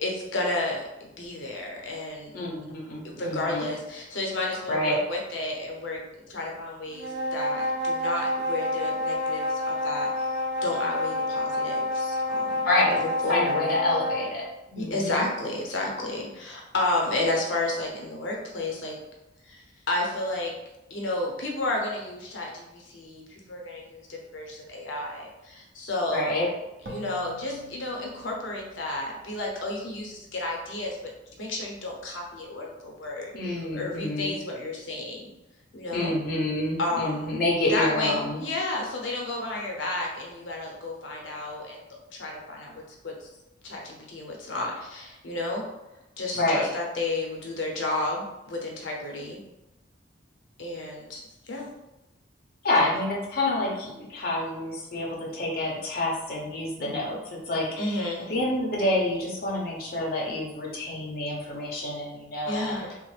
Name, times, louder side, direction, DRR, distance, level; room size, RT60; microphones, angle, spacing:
voice 1, 0.0-2.3 3.0-6.0 6.3-10.3 10.6-13.7 14.8-19.0 19.4-20.5 20.9-26.4 26.9-31.0 31.4-35.3 35.7-36.1 36.8-37.3 37.7-41.8 42.1-43.3 43.6-45.6 46.2-49.4 50.6-51.7 57.8-58.3 62.5-62.9, left 2 dB, 85° left, -1 dB, 0.7 m, -32 dB
voice 2, 2.3-3.7 4.7-5.0 12.6-15.3 26.1-26.5 33.3-34.4 35.9-38.4 46.3-46.6 52.6-57.2 57.5-62.9, left 1 dB, 50° left, -3 dB, 0.7 m, -28 dB
sound 1, 6.9-14.3, left 1 dB, 25° right, 1.4 m, -28 dB
sound 2, 26.9-30.3, equal, 65° right, 0.7 m, -47 dB
3.1 x 2.0 x 3.1 m, 0.95 s
head